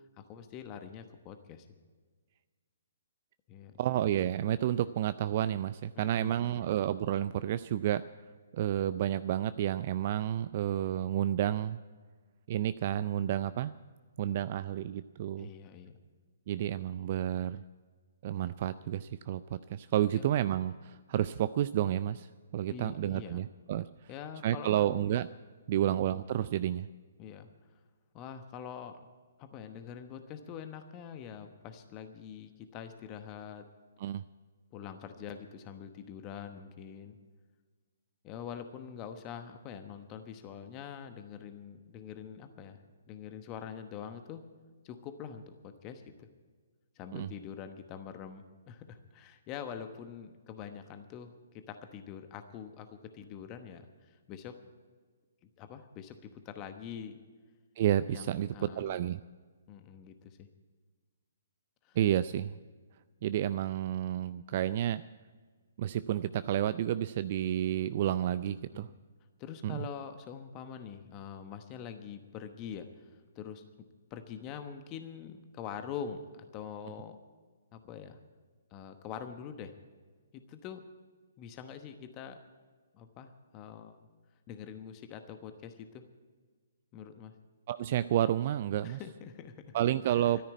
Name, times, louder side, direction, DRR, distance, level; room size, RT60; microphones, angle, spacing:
voice 1, 0.2-1.7 3.5-3.7 5.9-6.7 15.4-16.0 20.1-20.3 22.7-23.4 24.1-24.9 25.7-25.9 27.2-27.5 28.1-29.1 29.4-33.6 34.7-37.1 38.2-42.8 43.1-44.4 44.8-46.3 46.9-54.5 55.4-57.2 58.1-59.0 59.7-60.5 61.8-62.0 68.7-68.9 69.4-73.6 74.1-77.2 77.7-78.2 78.7-79.7 80.3-80.8 81.4-82.4 82.9-84.1 84.5-86.0 86.9-87.3 88.8-89.8 90.1-90.4, left 8 dB, 25° left, 8 dB, 1.1 m, -45 dB
voice 2, 3.8-8.0 8.5-11.8 12.5-13.7 14.2-15.5 16.5-17.6 18.2-23.9 24.4-25.3 25.7-26.9 34.0-34.2 47.1-47.3 57.8-59.2 62.0-62.5 63.2-65.0 65.8-68.9 69.6-69.8 87.7-89.0 89.7-90.4, right 11 dB, 45° right, 14 dB, 0.4 m, -30 dB
13.0 x 10.5 x 8.4 m, 1.5 s
figure-of-eight pair, 130°, 0 cm